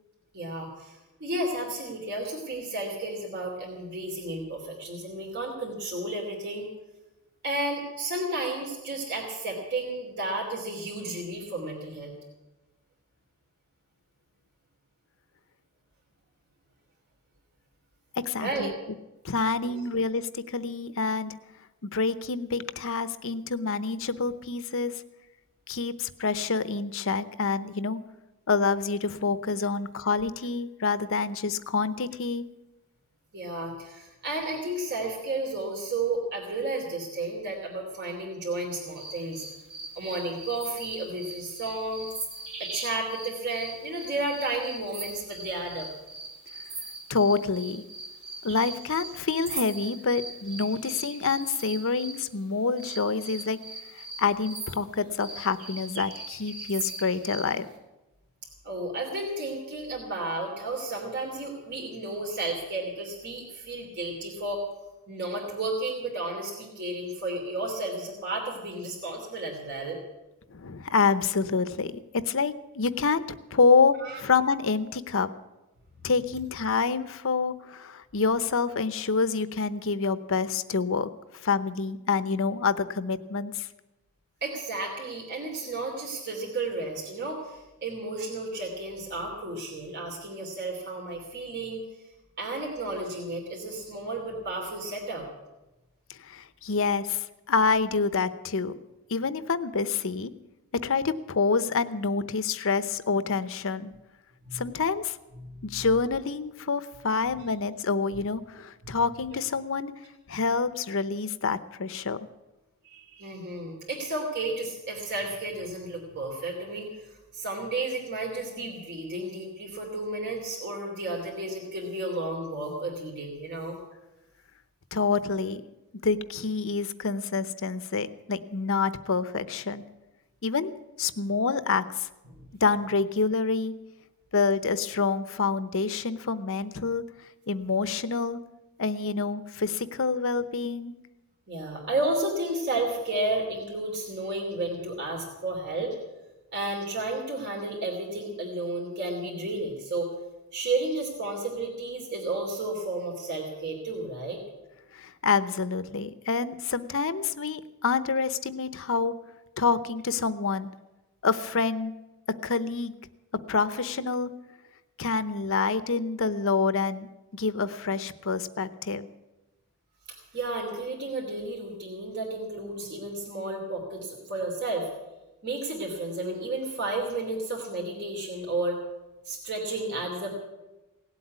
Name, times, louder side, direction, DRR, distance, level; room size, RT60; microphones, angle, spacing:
voice 1, 0.3-6.7 7.4-12.1 18.4-18.7 19.6-19.8 33.3-39.4 39.9-42.1 42.6-45.9 58.6-64.6 65.1-70.0 74.0-74.2 84.4-91.8 92.4-95.2 104.4-104.6 105.5-105.6 108.8-109.0 112.8-123.8 141.5-145.9 146.5-150.1 150.5-154.4 170.1-174.9 175.4-178.8 179.2-180.4, right 2 dB, 50° right, -1 dB, 2.9 m, -32 dB
voice 2, 18.2-18.7 19.2-21.3 21.9-24.9 25.7-28.0 28.5-32.4 47.1-47.8 48.4-53.6 53.9-57.7 70.5-73.2 73.5-75.3 76.0-83.7 96.1-98.8 99.1-100.3 100.8-103.9 104.5-105.2 105.6-109.9 110.3-112.2 124.9-125.6 126.0-129.8 130.4-130.7 131.0-132.1 132.6-133.7 134.3-137.0 137.5-138.4 138.8-140.9 154.9-159.1 159.6-160.7 161.2-161.9 162.4-162.9 163.5-164.3 165.0-167.1 167.3-169.1, left 4 dB, 65° left, 13 dB, 0.8 m, -27 dB
sound 1, 39.0-52.2 52.8-57.5, right 3 dB, 80° right, 3.9 m, -40 dB
18.0 x 8.2 x 9.6 m, 1.0 s
head